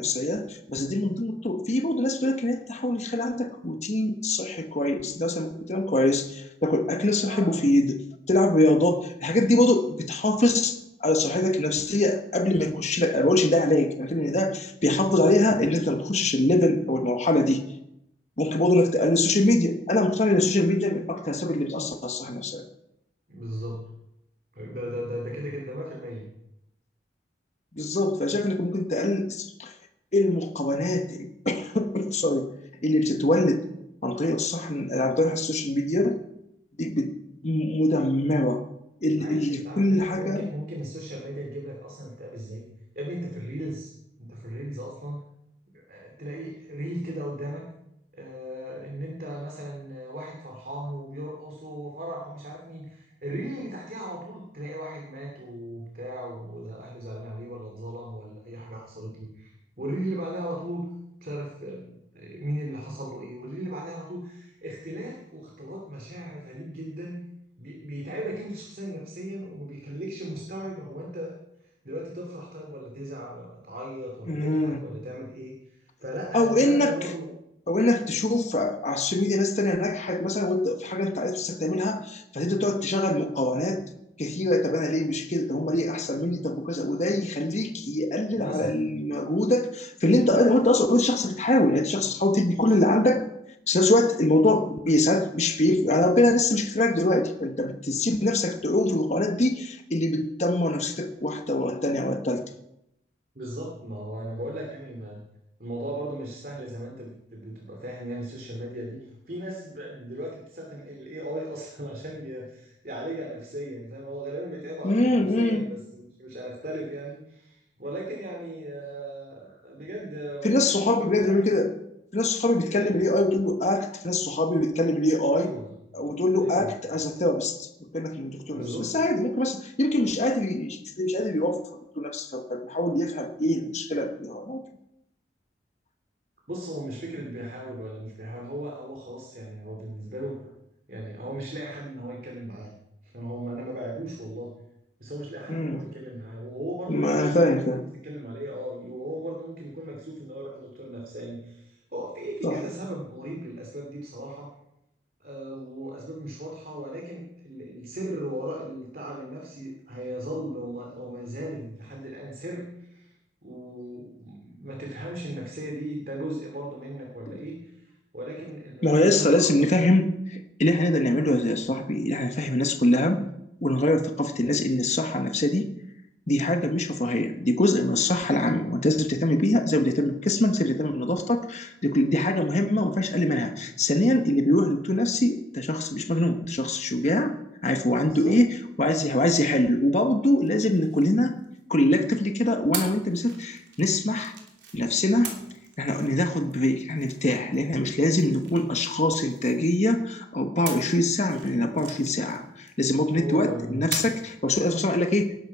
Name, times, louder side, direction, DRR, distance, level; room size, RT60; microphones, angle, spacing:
voice 1, 0.0-8.0 8.3-17.7 18.4-22.6 27.8-29.7 30.1-32.5 32.8-33.6 34.0-36.2 36.8-37.2 37.4-38.6 39.0-40.5 74.3-74.8 76.3-76.9 77.7-83.8 84.2-93.2 93.7-102.4 114.8-115.7 120.4-121.7 122.1-125.5 125.9-131.6 132.0-134.6 145.5-145.8 146.9-147.8 152.4-152.6 168.8-173.3 173.6-175.7 176.3-187.4 187.6-188.5 188.8-191.4 191.7-194.3 194.7-195.3 195.8-205.3, left 1 dB, 40° left, 6 dB, 1.1 m, -24 dB
voice 2, 7.2-7.7 23.3-23.9 24.5-26.3 39.0-42.7 42.9-43.9 44.2-45.2 45.7-47.7 48.1-60.9 61.2-67.2 67.6-77.3 88.4-88.7 92.1-92.2 92.8-92.9 103.3-105.2 105.6-121.5 122.7-122.9 125.3-125.7 126.4-126.7 128.5-128.9 136.5-140.5 140.9-142.7 143.0-144.5 145.0-154.5 155.2-169.7 171.1-171.3 174.2-174.3 188.0-188.4 203.1-203.9, right 1 dB, 50° right, 0 dB, 2.8 m, -37 dB
sound 1, 190.4-191.9 192.7-194.8 195.2-199.9 200.7-203.1 203.9-204.3, right 6 dB, 80° right, 3.1 m, -40 dB
19.5 x 11.5 x 4.7 m, 0.81 s
head